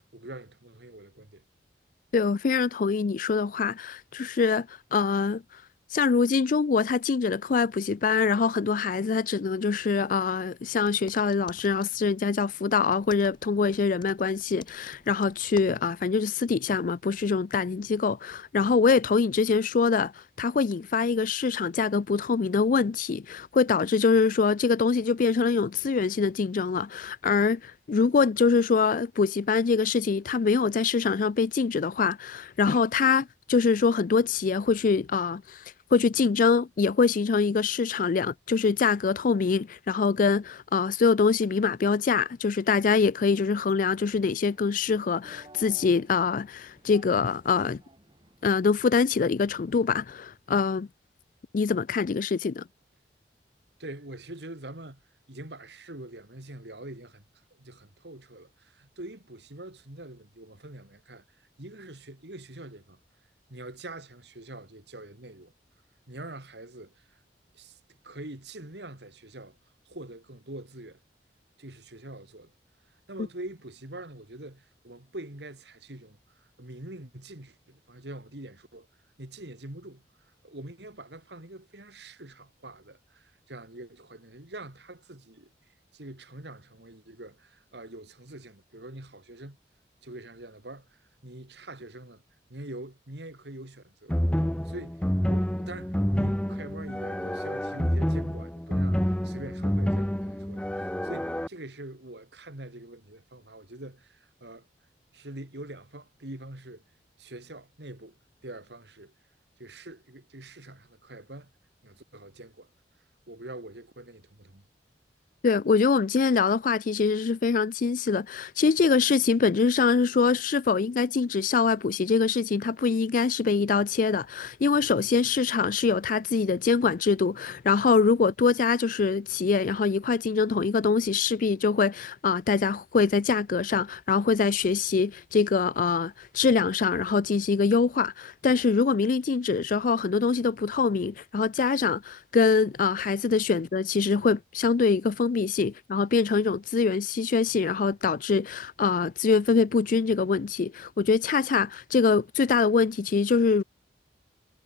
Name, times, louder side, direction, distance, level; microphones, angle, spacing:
voice 1, 0.1-1.4 53.8-55.0 55.3-57.2 57.5-63.0 63.5-65.5 66.1-67.2 67.5-69.6 69.8-71.0 71.6-72.5 73.1-78.9 79.2-80.0 80.4-85.5 85.9-89.6 90.0-92.2 92.5-94.2 94.6-104.7 105.1-106.8 107.2-108.2 108.4-109.1 109.6-111.5 111.8-112.7 113.3-114.6, right 1 dB, 75° right, 3.2 m, -44 dB
voice 2, 2.1-4.7 4.9-5.4 5.9-20.1 20.4-35.6 35.9-47.8 48.4-50.9 51.5-52.6 115.4-153.6, left 5 dB, 50° left, 0.4 m, -24 dB
sound 1, 10.7-15.9, left 3 dB, 25° left, 4.8 m, -51 dB
sound 2, 44.1-49.7, right 1 dB, 30° right, 4.6 m, -56 dB
sound 3, 94.1-101.5, equal, 5° left, 0.8 m, -28 dB
head